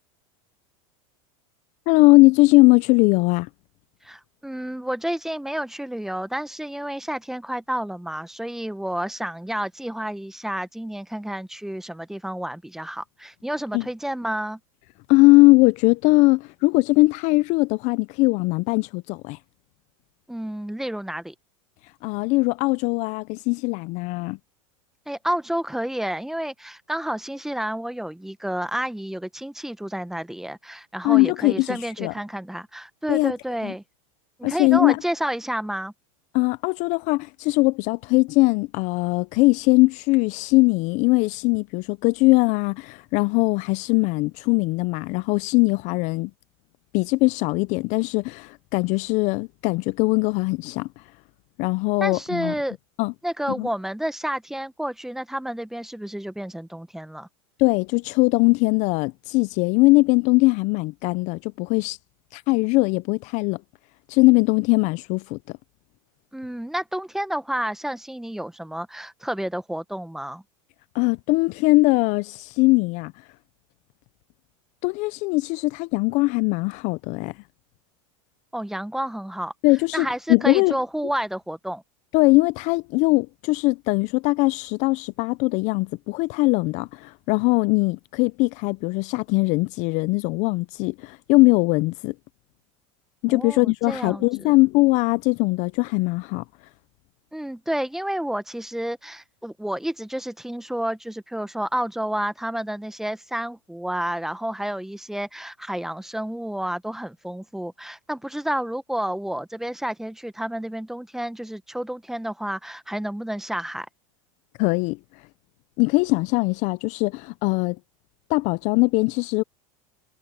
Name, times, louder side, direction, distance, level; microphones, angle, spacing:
voice 1, 1.9-3.5 13.7-13.8 15.1-19.4 22.0-24.4 31.0-32.1 33.1-33.3 33.6-33.7 34.4-35.0 36.3-46.3 46.9-50.9 51.6-52.5 53.0-53.1 53.6-53.7 57.6-62.0 62.3-63.6 64.1-65.4 70.9-73.1 74.8-77.3 79.6-80.8 82.1-92.1 93.2-96.4 114.6-115.0 115.8-117.8 118.3-119.4, left 24 dB, 45° left, 0.4 m, -20 dB
voice 2, 4.0-14.6 20.3-21.3 25.1-33.8 34.4-35.9 52.0-52.8 53.2-57.3 66.3-70.4 78.5-79.5 79.9-81.8 93.3-94.5 97.3-113.9, right 1 dB, ahead, 0.9 m, -30 dB
supercardioid pair, 135°, 17 cm